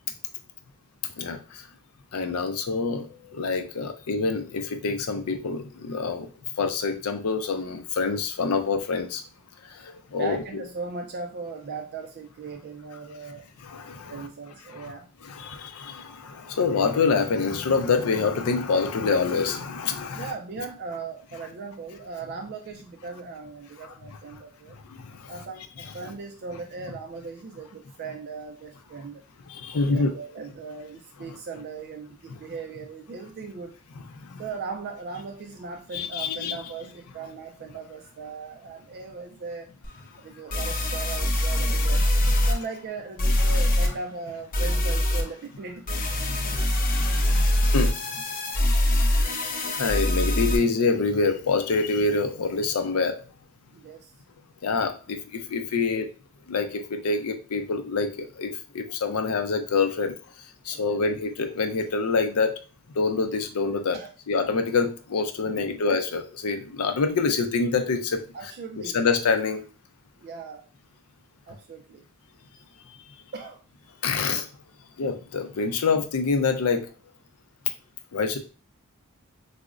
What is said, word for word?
Yeah, and also like uh, even if we take some people, uh, for example, some friends, one of our friends. Oh, Thank you so much of uh, that that's we create in our uh, friends also. Yeah. so what will happen? Instead of that, we have to think positively always. Yeah, beyond uh, for example, uh, Ram Lokesh because uh, because of my friend of uh, uh, some a friend is told that hey, Ram Lokesh is a good friend, uh, best friend. Okay, Mhm. and uh, he speaks and uh, and his behavior is everything good. So Ram Ram Lokesh is not friend uh, friend of us. It can not friend of us. Uh, and hey, was uh, that is a worst star, worst star, that is a some like uh, this uh, kind of uh, friends also let it. Uh, negativity is everywhere, positivity is only somewhere. Yes. Yeah, if if if we like if we take if people like if if someone has a girlfriend, so Okay. when he t- when he tell like that, don't do this, don't do that, he automatically goes to the negative as well. See, automatically she'll think that it's a Absolutely. misunderstanding. Yeah. Absolutely. Yeah, the, instead of thinking that like why should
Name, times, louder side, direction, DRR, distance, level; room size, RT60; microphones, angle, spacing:
voice 1, 1.2-1.6 2.1-6.3 6.6-9.2 9.7-10.6 13.6-14.3 14.7-14.9 15.2-20.3 24.9-25.3 25.8-25.9 29.5-30.1 31.3-31.4 34.1-34.4 35.9-36.6 46.2-48.1 49.0-53.2 54.6-56.1 56.5-60.1 60.6-62.5 63.0-64.0 64.3-68.2 68.9-69.6 74.0-74.5 75.0-76.9 78.1-78.4, left 4 dB, 85° left, 7 dB, 0.5 m, -26 dB
voice 2, 10.2-13.5 14.1-15.1 20.1-24.8 25.3-29.2 29.7-33.8 34.4-39.7 40.2-42.1 42.5-46.0 46.4-46.7 53.7-54.1 60.7-61.1 63.9-64.1 65.5-65.7 68.3-69.0 70.2-70.7 71.5-72.0 73.3-73.6, right 4 dB, 50° right, 4 dB, 0.3 m, -38 dB
sound 1, 39.8-39.9 40.5-42.5 43.2-43.9 44.5-45.2 45.9-50.6, left 1 dB, 40° left, 0.5 m, -23 dB
4.8 x 2.0 x 2.4 m, 0.36 s
head